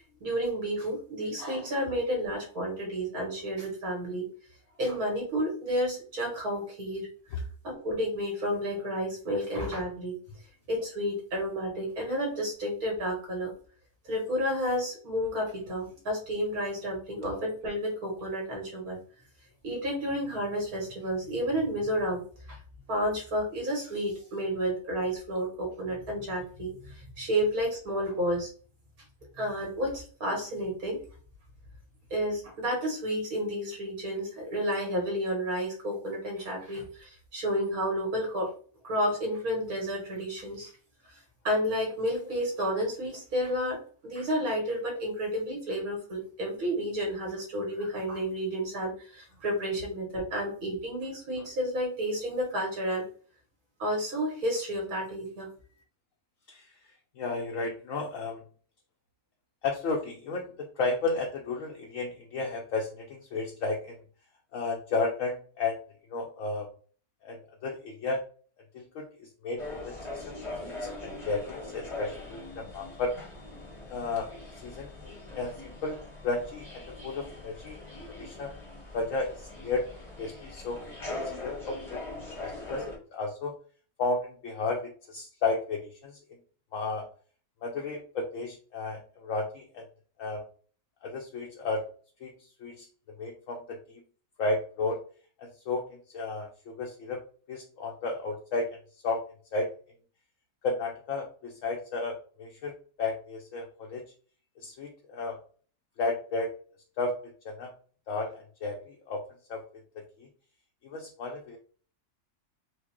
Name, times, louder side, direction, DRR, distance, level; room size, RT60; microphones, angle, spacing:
voice 1, 0.2-4.3 4.8-10.2 10.7-13.5 14.1-19.0 19.6-22.6 22.9-28.5 29.3-31.0 32.1-38.5 38.8-40.7 41.1-41.2 41.4-53.0 53.8-55.5, equal, 70° right, 0 dB, 1.9 m, -31 dB
voice 2, 56.5-58.4 59.6-64.0 64.5-65.8 66.1-66.7 67.2-68.2 68.7-70.4 70.6-73.1 73.9-74.3 74.6-76.0 76.2-77.8 78.1-78.5 78.9-79.8 80.2-80.8 81.3-82.1 82.4-82.8 83.1-83.6 84.0-86.2 86.7-87.0 87.6-89.8 90.2-90.4 91.0-91.9 92.2-92.9 93.2-94.0 94.4-95.0 95.4-97.2 97.5-98.8 99.0-99.2 99.5-99.7 100.6-104.0 104.6-105.4 106.0-106.5 107.0-107.7 108.1-109.2 109.5-109.6 110.2-110.3 110.8-111.6, left 3 dB, 70° left, 0 dB, 0.9 m, -33 dB
sound 1, 69.6-83.0, left 2 dB, 25° left, 0.8 m, -41 dB
4.3 x 2.0 x 2.9 m, 0.42 s
omnidirectional pair, 1.6 m